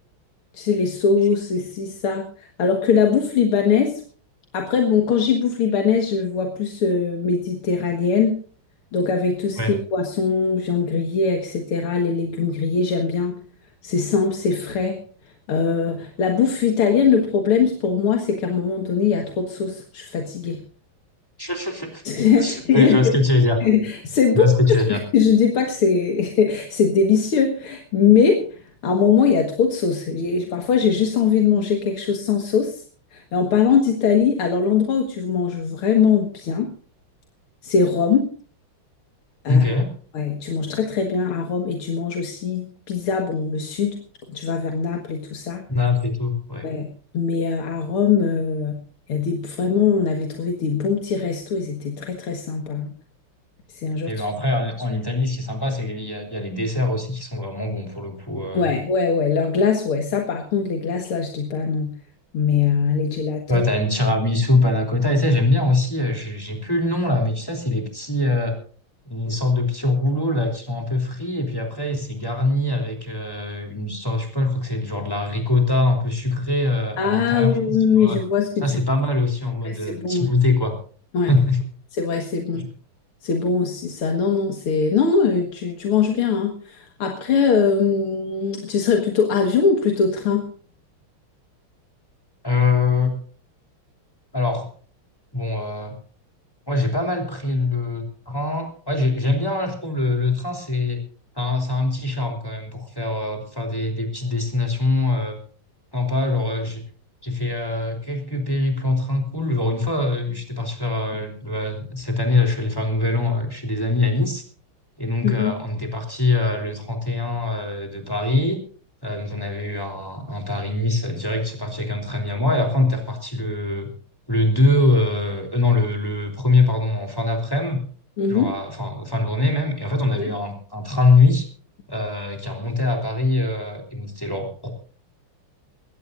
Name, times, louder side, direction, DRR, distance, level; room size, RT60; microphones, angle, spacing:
voice 1, 0.5-4.0 4.5-8.4 8.9-13.4 13.8-15.0 15.5-20.6 22.0-23.0 23.6-24.6 24.8-32.8 33.1-36.7 37.6-38.3 39.4-39.7 40.1-44.0 44.3-45.7 46.6-46.9 47.1-48.8 49.1-52.9 53.7-54.1 58.5-61.9 62.3-63.7 77.0-78.8 79.6-80.3 81.1-81.3 81.9-82.7 83.2-90.5 115.2-115.5 128.2-128.5 130.2-130.3, left 6 dB, 85° left, 4 dB, 2.6 m, -21 dB
voice 2, 21.4-22.0 22.4-23.6 24.3-25.0 39.5-39.9 45.7-46.7 54.1-58.7 63.5-68.6 69.1-78.2 78.6-80.7 81.3-81.6 82.5-82.7 92.4-93.1 94.3-94.7 95.3-96.0 96.7-101.0 101.4-105.4 105.9-106.8 107.2-114.4 115.0-118.6 119.0-123.9 124.3-127.8 128.3-131.5 131.9-134.7, left 2 dB, 10° left, 3 dB, 3.1 m, -23 dB
22.0 x 16.5 x 2.6 m, 0.42 s
omnidirectional pair, 2.3 m